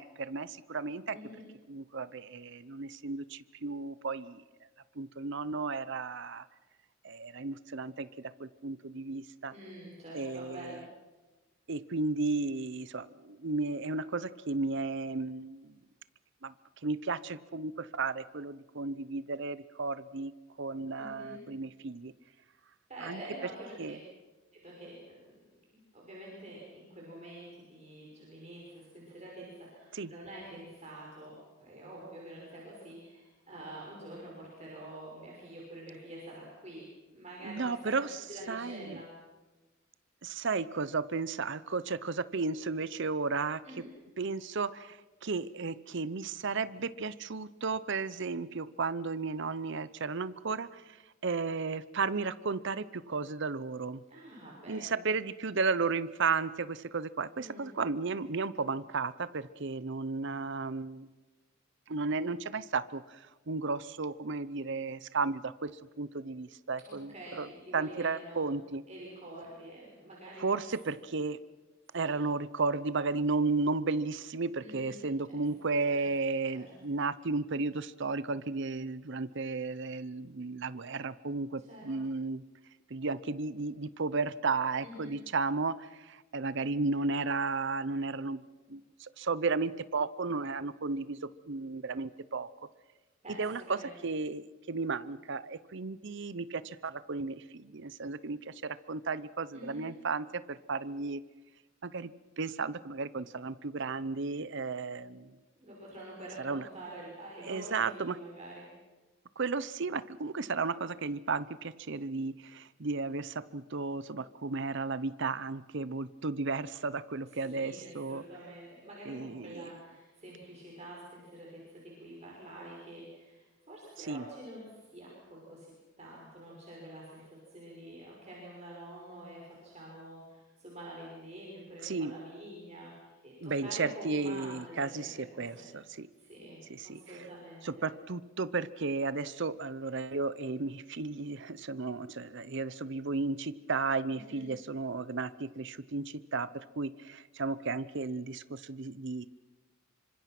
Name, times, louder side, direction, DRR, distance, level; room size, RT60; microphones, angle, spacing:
voice 1, 0.0-1.2 1.7-4.4 5.0-6.4 7.0-8.1 8.4-9.5 10.1-10.7 11.7-15.8 16.4-16.5 16.8-20.3 20.6-22.1 23.0-23.2 23.8-24.0 29.9-30.1 37.4-38.1 38.5-39.0 40.2-43.6 44.2-51.0 51.2-54.0 54.7-61.1 61.9-65.7 66.0-68.8 70.4-71.4 71.9-82.4 82.9-88.4 88.7-91.2 91.5-92.5 93.4-101.2 101.8-102.1 102.4-105.4 106.4-106.6 107.5-108.1 109.4-118.2 119.1-119.6 124.1-124.2 131.8-132.1 133.4-136.1 136.7-137.0 137.6-146.5 146.8-149.3, right 4 dB, 60° right, 16 dB, 0.8 m, -34 dB
voice 2, 1.1-1.5 9.5-10.8 21.0-21.4 22.9-24.0 24.5-25.4 25.7-36.8 37.1-37.9 38.2-39.1 43.6-43.9 54.1-55.0 57.3-57.7 66.8-68.4 68.9-71.0 71.9-72.2 74.6-75.0 75.3-75.4 75.8-76.0 76.5-76.7 81.6-81.9 84.8-85.2 93.2-94.0 99.5-99.9 105.6-108.6 117.3-135.7 136.2-137.9 144.1-144.5, right 1 dB, 35° right, -4 dB, 5.9 m, -47 dB
26.5 x 25.0 x 6.0 m, 1.2 s
head